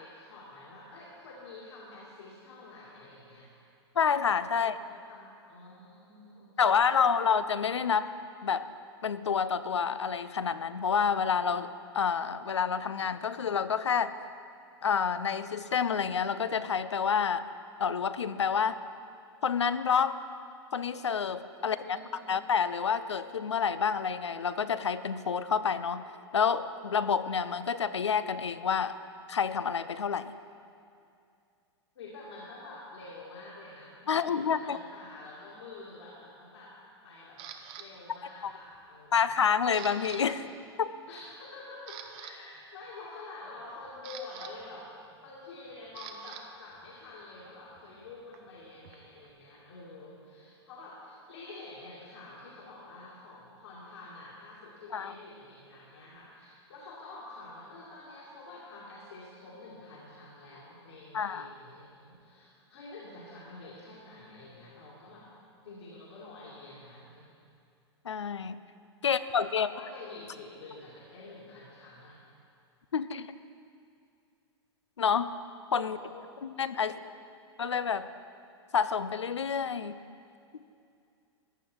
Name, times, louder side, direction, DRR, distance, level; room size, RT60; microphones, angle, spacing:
voice 1, 0.0-3.5 4.6-7.2 21.6-22.2 32.0-36.8 37.0-37.4 37.8-39.3 41.1-44.9 45.2-65.3 65.6-67.3 69.0-69.2 69.6-72.2 75.8-76.3 76.8-77.0, left 2 dB, 75° left, -6 dB, 2.4 m, -48 dB
voice 2, 4.0-4.8 6.6-8.1 8.4-8.7 9.0-14.1 14.8-17.4 17.8-18.8 19.4-20.2 20.7-22.0 22.3-26.0 26.3-29.0 29.3-30.3 34.1-34.8 38.4-38.5 39.1-40.5 40.8-40.9 54.9-55.1 61.1-61.5 68.1-68.6 69.0-69.7 72.9-73.4 75.0-75.3 75.7-76.0 76.4-76.9 77.6-78.1 78.7-80.0, left 6 dB, 90° left, 13 dB, 0.5 m, -28 dB
Camera, 37.4-37.9 38.5-38.8 39.1-40.2 40.5-40.7 41.2-41.3 41.7-42.3 43.5-46.4 46.7-49.3, right 8 dB, 45° right, 0.9 m, -47 dB
15.0 x 9.9 x 4.5 m, 2.5 s
hypercardioid pair, 105°, 14 cm